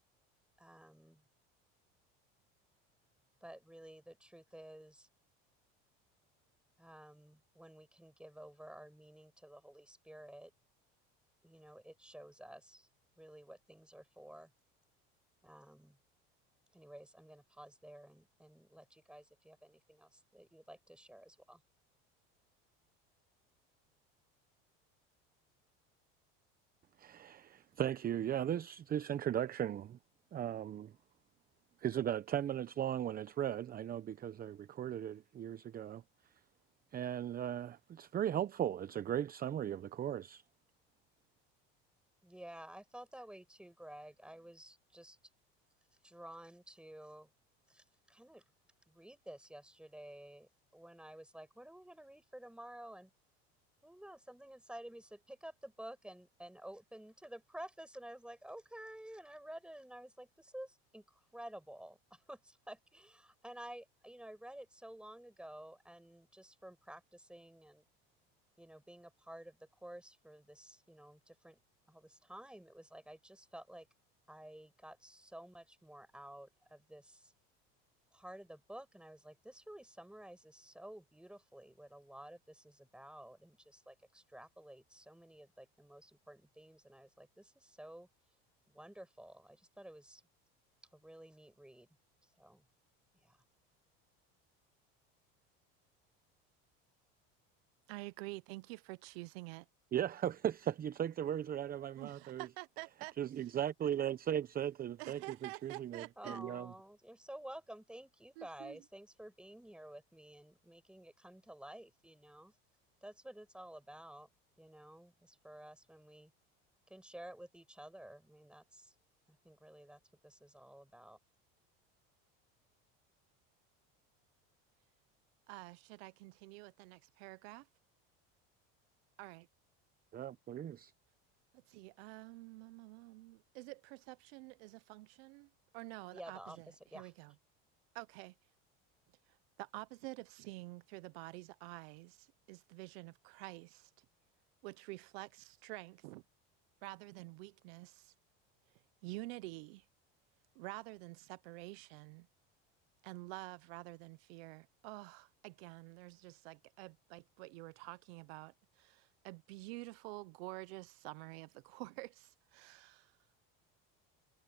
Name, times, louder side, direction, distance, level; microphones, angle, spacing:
voice 1, 0.6-1.2 3.4-5.1 6.8-10.5 11.4-12.9 13.2-14.5 15.4-16.0 16.7-21.6 42.2-45.2 46.0-47.3 47.7-48.4 48.9-53.1 53.8-67.8 68.6-71.6 71.9-73.9 74.3-77.3 78.1-88.1 88.7-90.2 90.9-91.9 92.4-92.6 93.2-93.4 106.2-112.5 113.0-114.3 114.6-116.3 116.9-118.9 119.3-121.2 136.1-136.6 136.9-137.1, right 1 dB, 5° right, 6.9 m, -52 dB
voice 2, 27.0-30.0 30.3-30.9 31.8-36.0 36.9-40.4 99.9-102.5 103.2-106.7 130.1-130.9, right 10 dB, 30° right, 0.7 m, -37 dB
voice 3, 97.9-99.7 102.0-103.5 105.0-106.4 108.4-108.8 125.5-127.7 129.2-129.5 131.5-137.3 137.9-138.3 139.3-144.0 144.6-146.2 146.8-148.1 149.0-149.9 150.6-152.3 153.0-163.1, right 23 dB, 80° right, 0.7 m, -49 dB
supercardioid pair, 115°, 30 cm